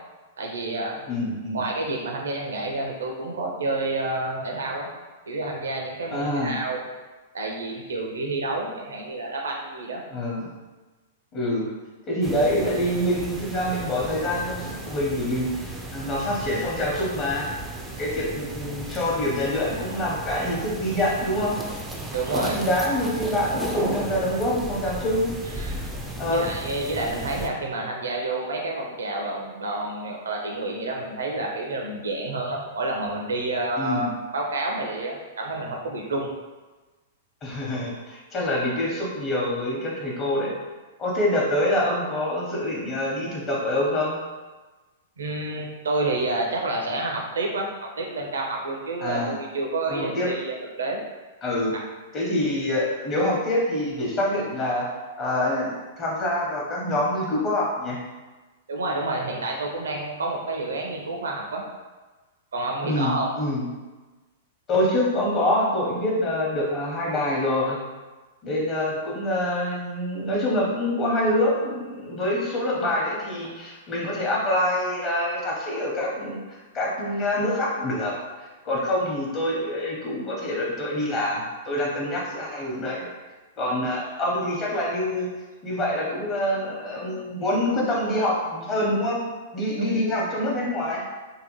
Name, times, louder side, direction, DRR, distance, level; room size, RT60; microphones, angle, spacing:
voice 1, 0.4-1.1 1.5-4.9 5.3-6.9 7.3-10.0 18.8-19.0 22.1-22.6 25.6-25.8 26.3-36.3 45.2-47.7 48.0-51.0 58.7-61.6 62.5-63.3 89.8-89.9, right 2 dB, 85° right, 0 dB, 0.6 m, -29 dB
voice 2, 1.1-1.6 6.1-6.6 10.1-10.5 11.3-11.7 12.1-17.5 18.0-21.6 22.4-25.3 26.2-26.5 33.8-34.1 37.4-40.5 41.0-44.2 49.0-49.4 49.9-50.3 51.4-51.7 52.1-54.9 55.2-58.0 62.8-63.6 64.7-67.8 68.4-83.1 83.6-85.3 85.6-89.2 89.5-91.0, left 1 dB, 30° left, -4 dB, 0.9 m, -26 dB
sound 1, 12.2-27.5, right 1 dB, 5° right, 0.4 m, -35 dB
2.8 x 2.1 x 3.0 m, 1.2 s
hypercardioid pair, 120°, 0 cm